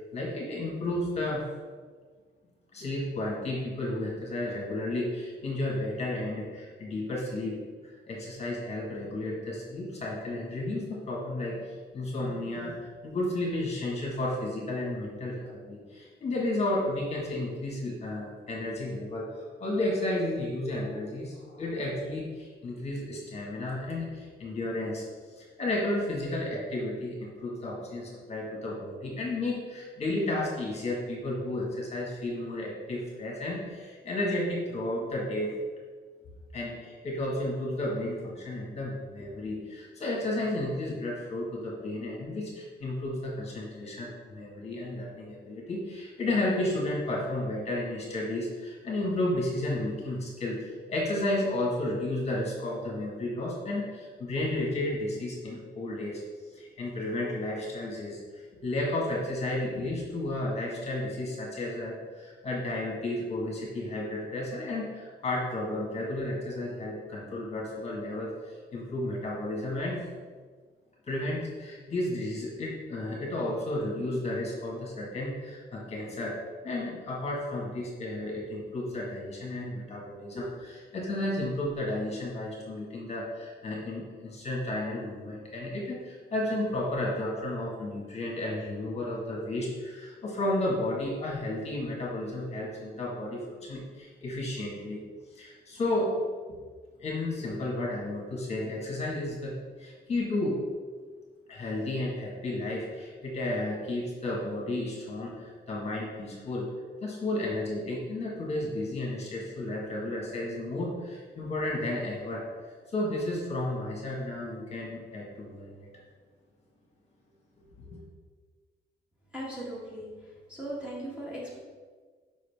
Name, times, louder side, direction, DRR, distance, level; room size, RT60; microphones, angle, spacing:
voice 1, 0.1-1.4 2.7-7.6 7.8-25.0 25.4-35.5 36.5-56.2 56.5-70.0 71.1-76.4 76.6-95.0 95.3-96.2 96.5-96.6 97.0-99.5 99.8-100.6 101.5-106.7 107.0-112.4 112.9-115.9 117.8-117.9, left 1 dB, 35° left, -3 dB, 1.5 m, -32 dB
voice 2, 119.3-120.1 120.5-121.6, right 1 dB, 5° right, -6 dB, 1.1 m, -38 dB
6.4 x 5.4 x 3.5 m, 1.5 s
wide cardioid pair, 170°, 19 cm